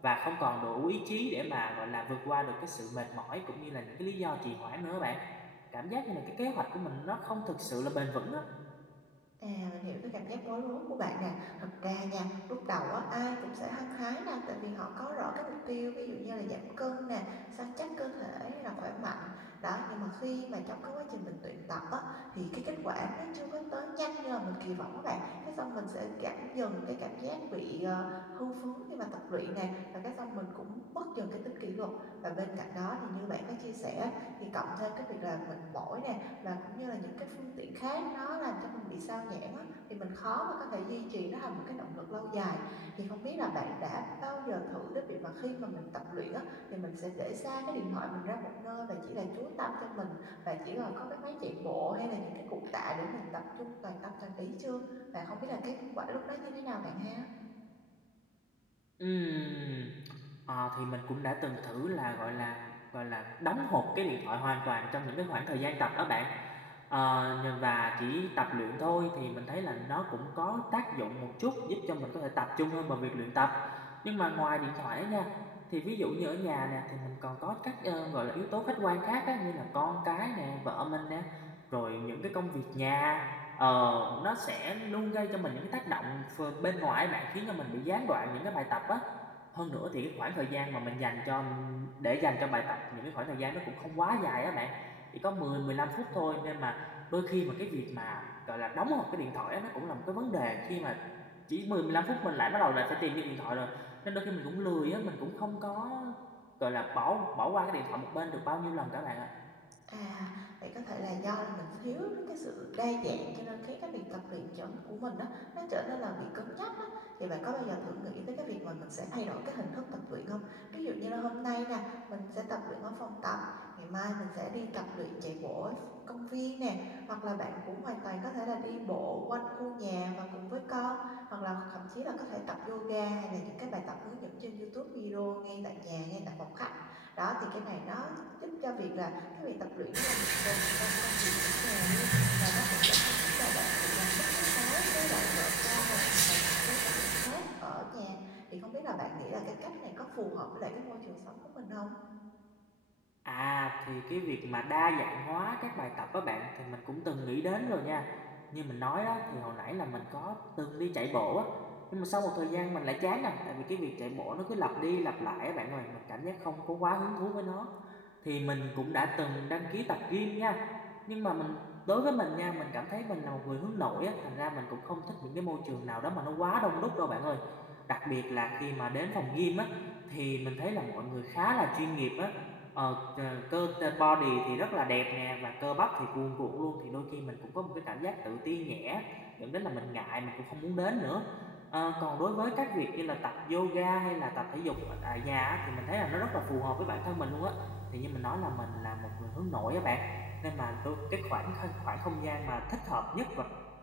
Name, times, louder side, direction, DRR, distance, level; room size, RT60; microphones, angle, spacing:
voice 1, 0.0-5.2 5.7-8.4 59.0-59.9 60.5-75.4 75.7-89.0 89.5-94.9 95.2-96.7 97.1-98.2 98.5-100.9 101.5-106.1 106.6-109.3 153.2-158.3 158.5-161.5 161.9-170.6 171.1-171.6 171.9-182.3 182.8-197.5 197.9-203.4, left 1 dB, 15° left, 0 dB, 1.5 m, -35 dB
voice 2, 9.4-52.4 52.7-57.3 109.9-119.8 120.1-125.8 126.1-138.1 138.4-151.9, equal, 15° right, 2 dB, 4.3 m, -40 dB
sound 1, 139.9-147.3, right 5 dB, 65° right, 3.9 m, -30 dB
sound 2, 194.7-202.5, right 2 dB, 85° right, 4.4 m, -43 dB
26.0 x 23.0 x 9.5 m, 2.1 s
head